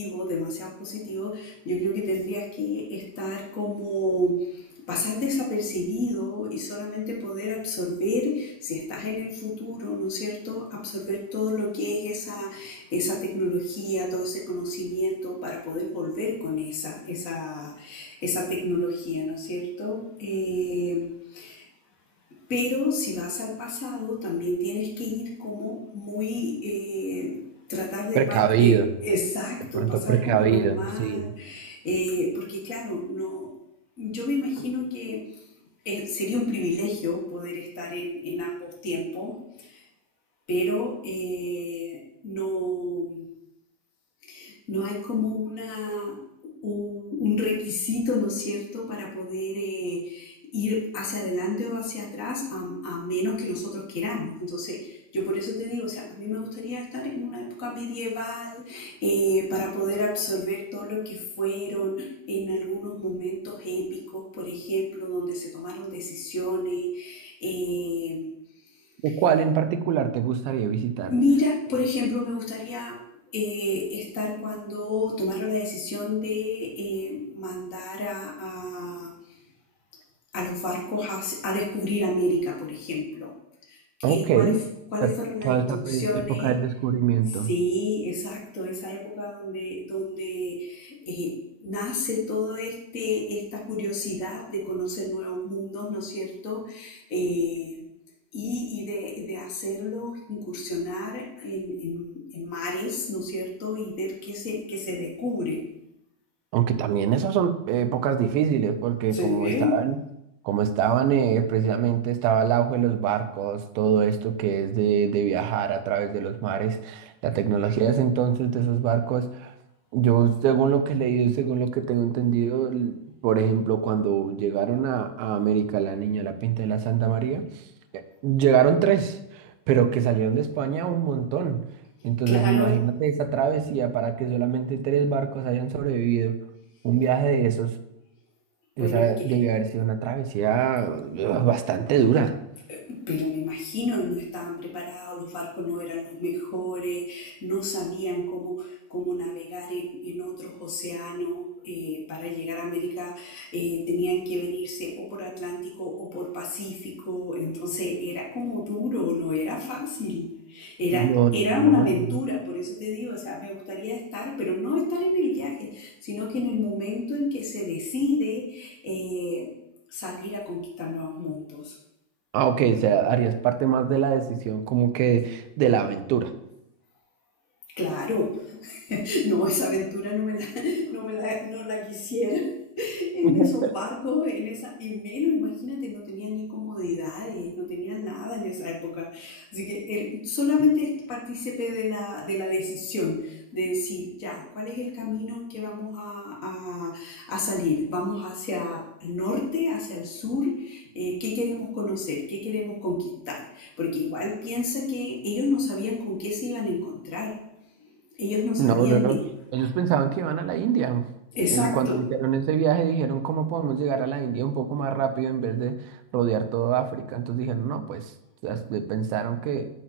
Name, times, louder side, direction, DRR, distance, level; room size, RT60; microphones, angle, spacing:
voice 1, 0.0-21.6 22.5-27.4 27.7-33.5 34.0-35.2 35.8-39.8 40.5-43.3 44.3-46.2 46.6-68.3 71.1-72.9 73.3-79.1 80.3-83.3 83.7-84.5 84.9-86.5 87.3-91.3 91.6-97.8 98.3-105.6 109.1-109.7 132.3-132.8 138.8-139.0 142.7-169.5 169.9-171.7 177.8-182.4 182.8-207.3 208.2-209.1 209.6-210.0 211.3-212.0, left 2 dB, 80° left, -3 dB, 0.7 m, -29 dB
voice 2, 28.2-28.9 29.7-31.3 69.0-71.1 84.0-84.6 85.0-85.1 85.4-87.5 106.5-110.0 110.4-119.5 119.9-123.0 123.2-127.5 127.9-131.6 132.0-136.4 136.8-137.8 138.8-142.4 160.9-161.9 172.3-176.3 183.2-183.7 208.6-209.2 209.5-211.1 211.5-218.1 218.4-219.7, right 8 dB, 80° right, 8 dB, 2.3 m, -24 dB
9.8 x 7.4 x 2.9 m, 0.81 s
omnidirectional pair, 4.5 m